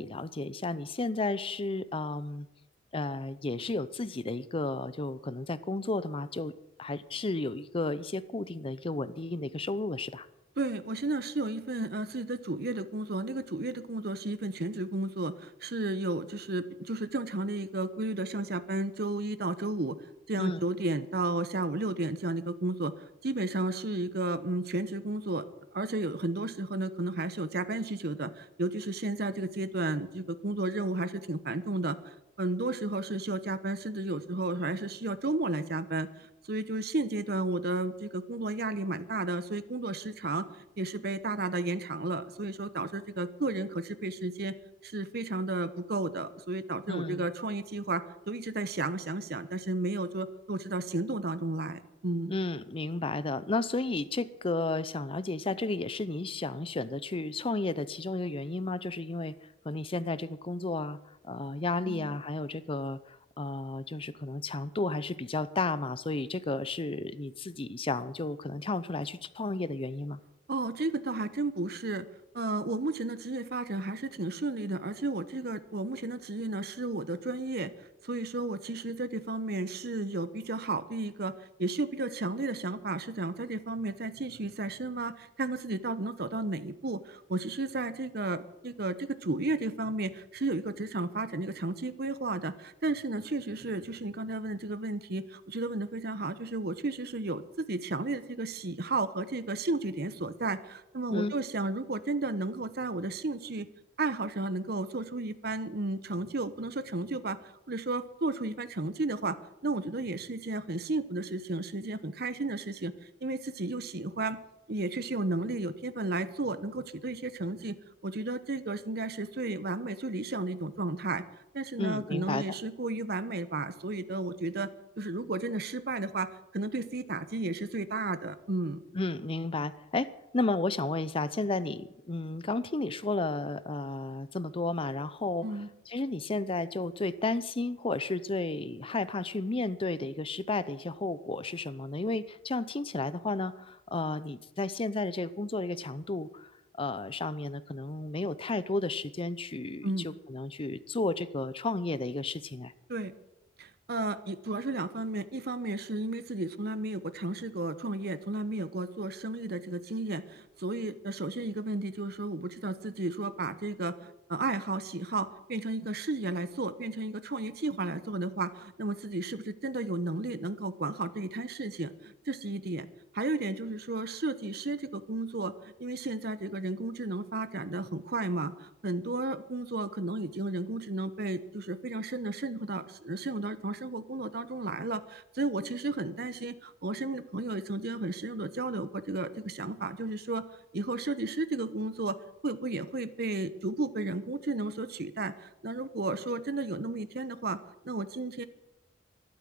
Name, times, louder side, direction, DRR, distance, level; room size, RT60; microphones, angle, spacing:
voice 1, 0.0-2.5 2.9-6.5 6.8-10.3 20.4-20.6 46.9-47.3 52.3-70.2 101.1-101.3 121.8-122.4 128.9-130.1 130.3-146.5 146.8-152.7, left 2 dB, 30° left, 16 dB, 0.6 m, -33 dB
voice 2, 10.6-20.0 20.3-22.9 23.2-25.5 25.7-40.5 40.8-44.6 44.8-52.3 61.9-62.1 70.5-72.0 72.3-77.7 78.0-81.3 81.6-103.7 104.0-107.4 107.7-109.4 109.6-112.9 113.2-114.4 114.7-117.8 118.0-121.2 121.5-124.7 125.0-128.8 135.4-135.7 149.8-150.1 152.9-153.1 153.6-172.9 173.1-190.4 190.7-192.2 192.4-197.6 197.8-198.5, right 2 dB, 60° right, 14 dB, 1.0 m, -33 dB
13.0 x 12.0 x 7.7 m, 0.94 s
head